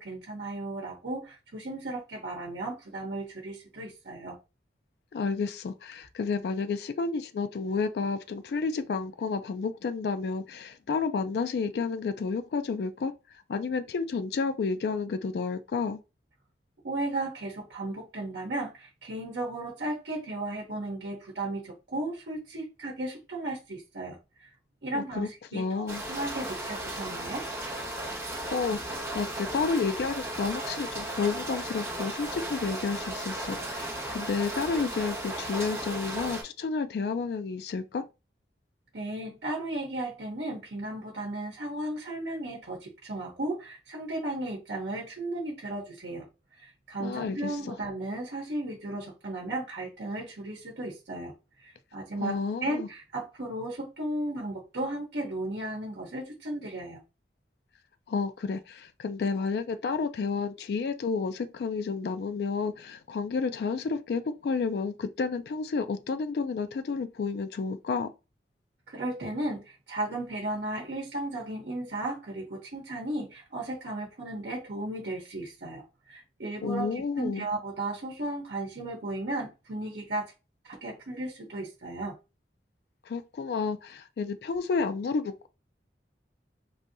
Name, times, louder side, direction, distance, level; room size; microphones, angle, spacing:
voice 1, 0.0-4.4 16.8-24.5 24.8-27.4 38.9-46.2 46.6-51.3 51.6-57.0 68.9-75.8 76.1-80.3 80.6-82.1, right 2 dB, 75° right, 0.9 m, -35 dB
voice 2, 5.1-13.1 13.5-16.0 24.9-26.0 28.5-38.1 47.0-47.5 52.2-52.9 58.1-68.1 76.6-77.4 83.1-85.5, left 4 dB, 60° left, 0.3 m, -31 dB
sound 1, 25.9-36.4, right 1 dB, 15° right, 1.5 m, -35 dB
3.3 x 2.6 x 2.6 m
head